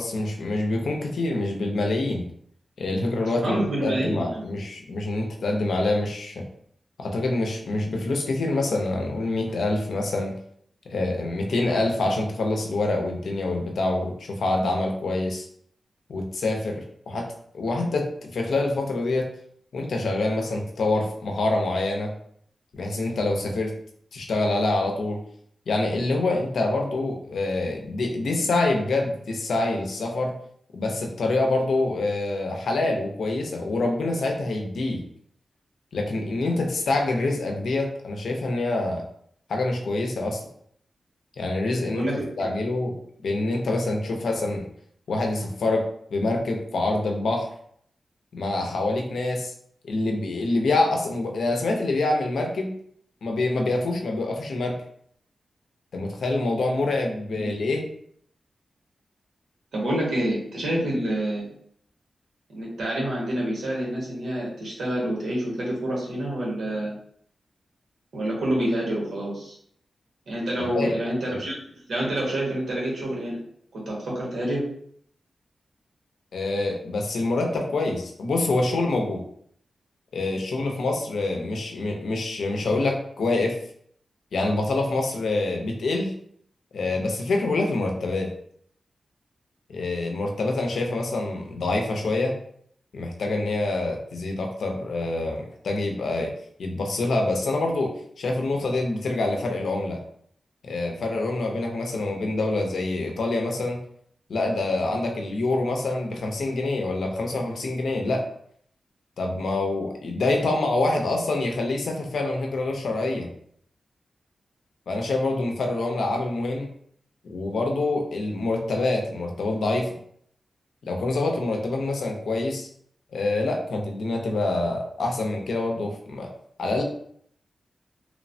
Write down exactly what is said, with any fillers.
بس مش مش بيكون كتير، مش بالملايين. يعني الفكرة الوقت اه، مش اللي تقدم بالملايين ع- يعني. مش مش إن أنت تقدم عليها، مش أعتقد مش مش بفلوس كتير، مثلا هنقول مية ألف مثلا، آه، ميتين ألف عشان تخلص الورق والدنيا والبتاع وتشوف عقد عمل كويس وتسافر. وحتى وحتى في خلال الفترة ديت وأنت شغال مثلا تطور في مهارة معينة، بحيث إن أنت لو سافرت تشتغل عليها على طول. يعني اللي هو أنت برضو، آه، دي, دي السعي بجد، دي السعي للسفر، بس بطريقة برضو آه، حلال وكويسة، وربنا ساعتها هيديك. لكن إن أنت تستعجل رزقك ديت، أنا شايفها إن هي حاجة مش كويسة أصلا. يعني الرزق ان بقول انت لك تستعجله بان انت مثلا تشوف مثلا واحد يسفرك بمركب في عرض البحر مع حواليك ناس، اللي بي... اللي بيع اصلا. انا سمعت اللي بيعمل مركب ما بي... ما بيقفوش ما بيوقفوش المركب. انت متخيل الموضوع مرعب لايه؟ طب بقول لك ايه، انت شايف ال- ان التعليم عندنا بيساعد الناس ان هي تشتغل وتعيش وتلاقي فرص هنا، ولا ولا كله بيهاجر وخلاص؟ يعني انت لو والله، يعني انت لو شايف لو انت لو شايف ان انت لقيت شغل هنا، كنت هتفكر تهاجر؟ آه بس المرتب كويس. بص، هو الشغل موجود. آه الشغل في مصر آه، مش م- مش مش هقول لك واقف. يعني البطالة في مصر آه، بتقل. آه بس الفكرة كلها في المرتبات. آه، المرتبات انا شايفها مثلا ضعيفة شوية، محتاجة ان هي تزيد اكتر. آه، محتاج يبقى يتبص لها. بس انا برضو شايف النقطة دي بترجع لفرق العملة. آه، فرق العملة ما بينك مثلا وما بين دولة زي ايطاليا مثلا. لا، ده عندك اليورو مثلا بخمسين جنيه ولا بخمسة وخمسين جنيه. لا، طب ما هو ده يطمع واحد اصلا يخليه يسافر فعلا هجرة غير شرعية. فانا شايف برضو ان فرق العملة عامل مهم. وبرضو المرتبات المرتبات ضعيفة. لو كانوا ظبطوا المرتبات مثلا كويس، آه لا، كانت الدنيا تبقى احسن من كده برضه في- على الاقل.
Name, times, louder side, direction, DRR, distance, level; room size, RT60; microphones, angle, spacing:
voice 1, 0.0-2.3 2.8-6.5 7.0-10.3 10.9-15.5 16.1-17.3 17.5-19.3 19.7-22.1 22.7-23.7 24.1-25.2 25.7-30.3 30.7-35.0 35.9-39.0 39.5-40.4 41.4-42.0 42.4-43.0 43.2-44.7 45.1-47.5 48.3-49.5 49.8-52.7 53.2-54.8 55.9-57.9 70.6-70.9 71.3-71.4 76.3-79.2 80.1-83.6 84.3-86.1 86.7-88.3 89.7-92.4 92.9-96.3 96.6-100.0 100.6-103.8 104.3-108.2 109.2-113.3 114.9-116.7 117.3-119.9 120.8-122.7 123.1-126.3 126.6-126.8, left 2 dB, 85° left, 2 dB, 0.5 m, -26 dB
voice 2, 3.4-4.4 41.9-42.5 57.3-57.5 59.7-61.5 62.5-67.0 68.1-69.6 70.3-73.4 73.7-74.7, right 1 dB, 90° right, -3 dB, 1.0 m, -27 dB
3.0 x 2.1 x 2.6 m, 0.65 s
wide cardioid pair, 155°, 0 cm